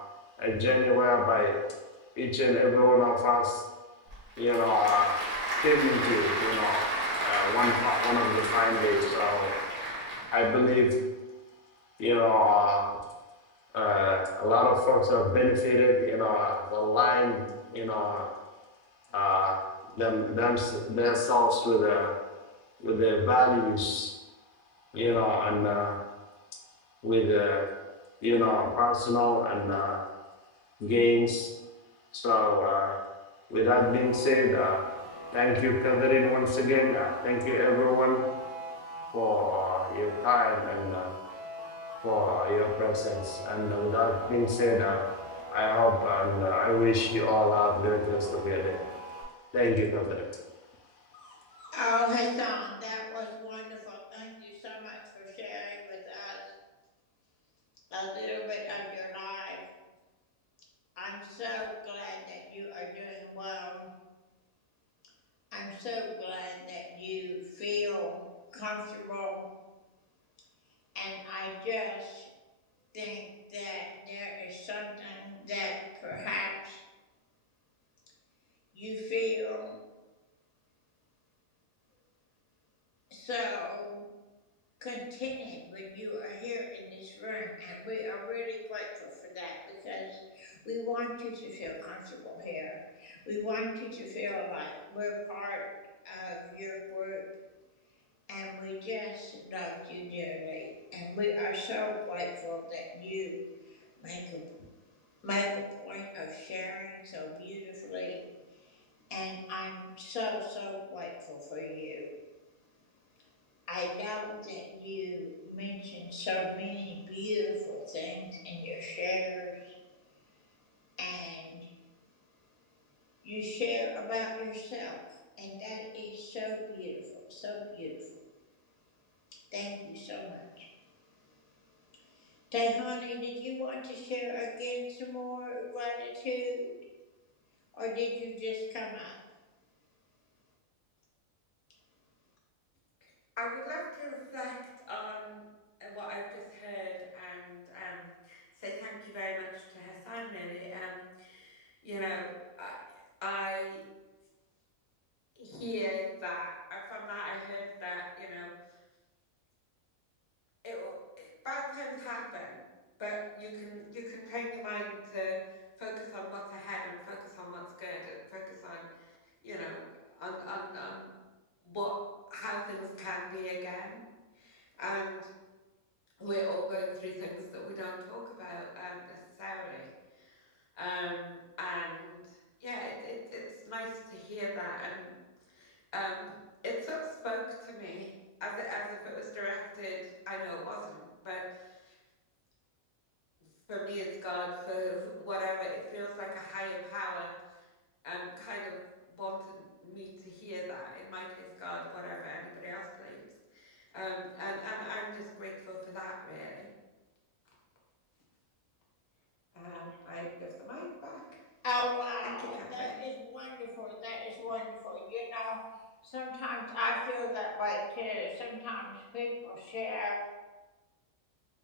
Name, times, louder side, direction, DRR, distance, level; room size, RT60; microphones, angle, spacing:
voice 1, 0.4-1.6 2.2-3.6 4.4-5.2 5.6-6.9 7.2-9.5 10.3-10.9 12.0-12.9 13.7-17.4 17.7-18.3 19.1-19.6 20.0-22.1 22.8-24.1 24.9-26.0 27.0-27.6 28.2-30.0 30.8-31.5 32.1-32.9 33.5-34.8 35.3-38.2 39.1-41.1 42.0-45.0 45.5-48.8 49.5-50.2, left 2 dB, 65° left, 0 dB, 0.7 m, -25 dB
Applause / Crowd, 4.1-10.8, right 1 dB, 45° right, 0.8 m, -32 dB
sound 1, 33.8-49.2, right 1 dB, 65° right, 1.2 m, -42 dB
voice 2, 51.1-56.4 57.9-59.6 61.0-63.9 65.5-68.2 68.5-69.4 70.9-72.2 72.9-76.8 78.8-79.7 83.1-84.0 84.8-89.6 89.8-95.6 96.0-97.2 98.3-103.4 104.0-104.4 105.2-108.2 109.1-112.1 113.7-119.7 121.0-121.6 123.2-125.0 125.4-128.0 129.5-130.7 132.5-136.7 137.8-139.1 211.6-215.6 216.0-220.2, left 2 dB, 85° left, -2 dB, 1.3 m, -37 dB
voice 3, 143.0-144.6 144.9-145.4 145.8-152.8 153.2-153.8 155.4-158.8 160.6-162.6 163.0-169.2 169.4-169.8 170.1-171.1 171.6-172.0 172.3-174.0 174.4-175.3 176.2-179.9 180.2-180.5 180.7-185.1 185.5-186.4 186.6-188.1 188.4-192.0 193.4-197.3 198.0-198.8 199.1-203.2 203.5-206.7 209.5-211.2 212.2-212.9, left 1 dB, 30° left, -3 dB, 0.6 m, -40 dB
3.8 x 2.4 x 3.5 m, 1.2 s
omnidirectional pair, 1.5 m